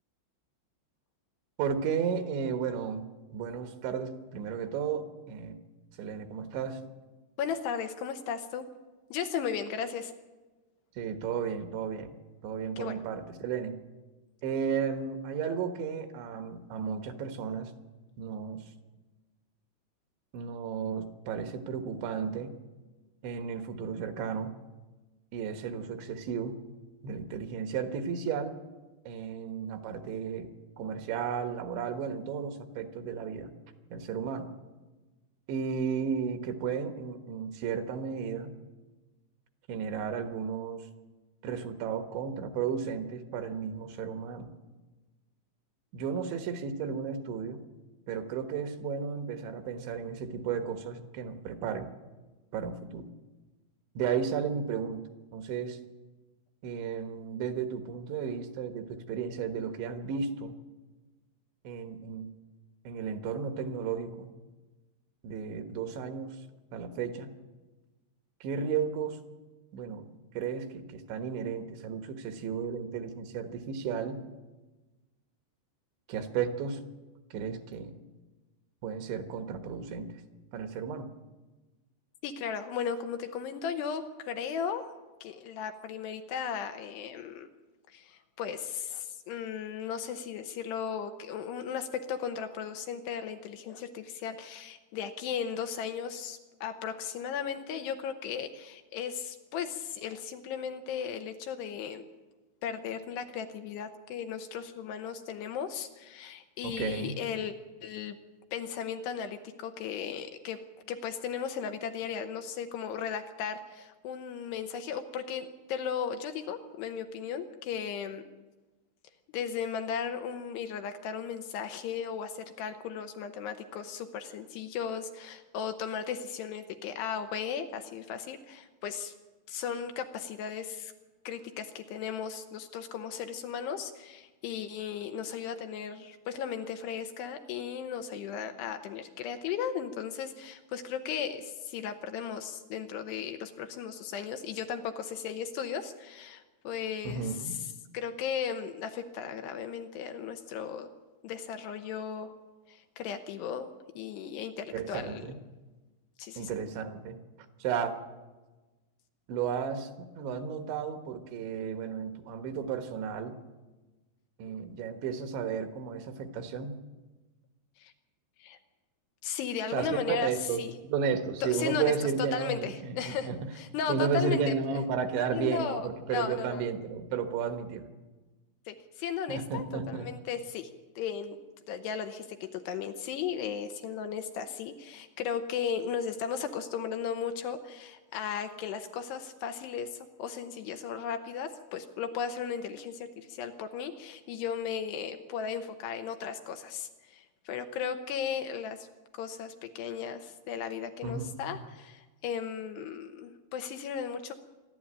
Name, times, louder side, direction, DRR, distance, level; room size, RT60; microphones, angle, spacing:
voice 1, 1.6-3.1 3.3-5.6 6.0-6.8 11.0-12.1 12.4-13.8 14.4-17.7 18.2-18.6 20.3-22.5 23.2-24.5 25.3-26.6 27.0-28.5 29.1-30.5 30.8-33.5 33.9-34.5 35.5-38.5 39.7-40.9 41.4-44.5 45.9-47.6 48.1-51.9 52.5-53.1 54.0-55.0 55.3-55.8 56.6-60.5 61.7-62.3 62.9-64.3 65.2-66.4 66.7-67.3 68.4-69.2 69.7-70.1 70.4-74.2 76.1-76.8 77.3-77.9 78.8-80.1 80.5-81.1 106.6-107.2 147.1-147.6 154.7-155.4 156.4-157.2 157.6-158.0 159.3-163.4 164.4-166.8 169.7-173.5 173.9-177.9 179.3-180.1 201.0-201.6, right 6 dB, 75° right, 7 dB, 3.6 m, -33 dB
voice 2, 7.4-8.7 9.1-10.1 12.8-13.1 82.2-84.9 85.2-87.5 87.9-102.1 102.6-107.5 107.8-108.2 108.5-110.6 110.9-118.2 119.3-129.1 129.5-130.9 131.3-147.7 147.9-150.9 151.2-152.3 152.7-155.2 156.2-156.6 167.8-167.9 168.4-168.6 169.2-170.7 171.4-171.9 172.3-174.5 175.3-176.6 178.7-180.7 181.0-181.4 181.7-198.9 199.1-204.3, left 7 dB, 75° left, 7 dB, 2.9 m, -36 dB
26.0 x 12.0 x 8.8 m, 1.2 s
omnidirectional pair, 5.4 m